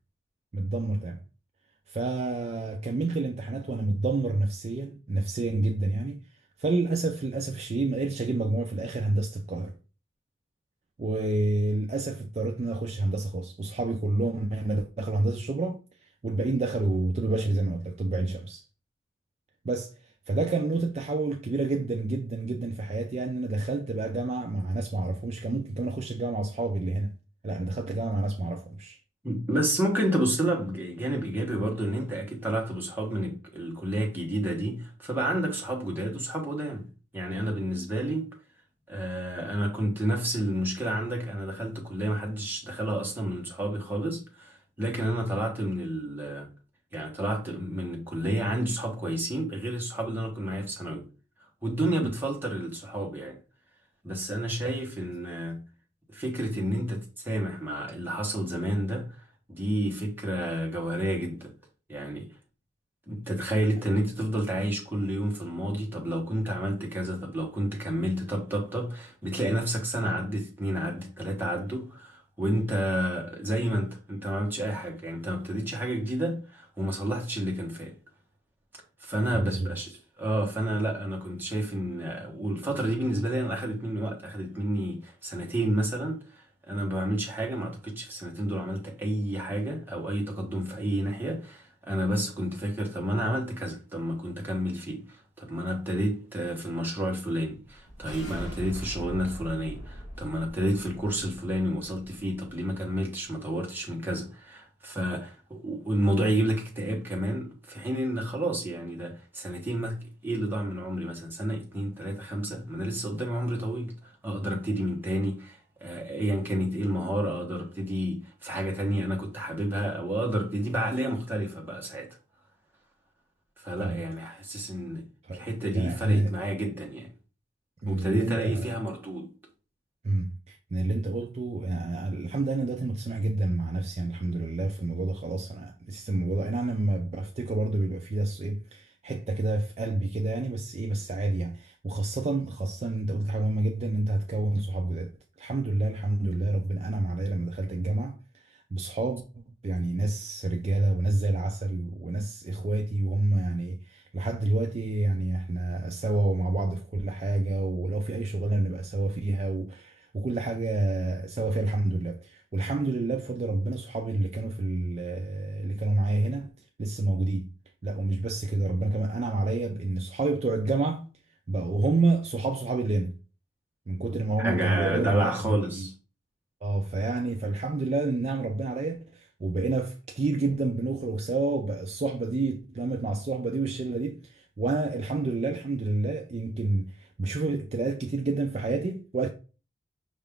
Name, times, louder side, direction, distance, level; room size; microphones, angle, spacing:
voice 1, 0.5-1.2 1.9-9.8 11.0-18.6 19.6-27.2 27.4-29.0 54.6-54.7 79.3-79.7 123.8-124.0 124.3-124.4 125.2-126.3 127.8-128.7 130.0-145.1 145.4-166.5 166.8-167.5 167.8-171.1 171.5-173.2 173.9-175.9 176.6-189.3, right 2 dB, 35° right, 0.3 m, -29 dB
voice 2, 29.2-36.9 37.1-38.4 38.9-46.5 46.9-51.1 51.6-53.4 54.0-55.6 56.1-59.2 59.5-61.5 61.9-62.3 63.1-77.9 79.0-122.2 123.6-125.0 125.3-127.1 127.9-129.3 174.4-175.9, right 1 dB, 10° right, 0.9 m, -30 dB
sound 1, 97.6-102.8, equal, 70° left, 2.4 m, -42 dB
5.6 x 2.4 x 3.5 m
head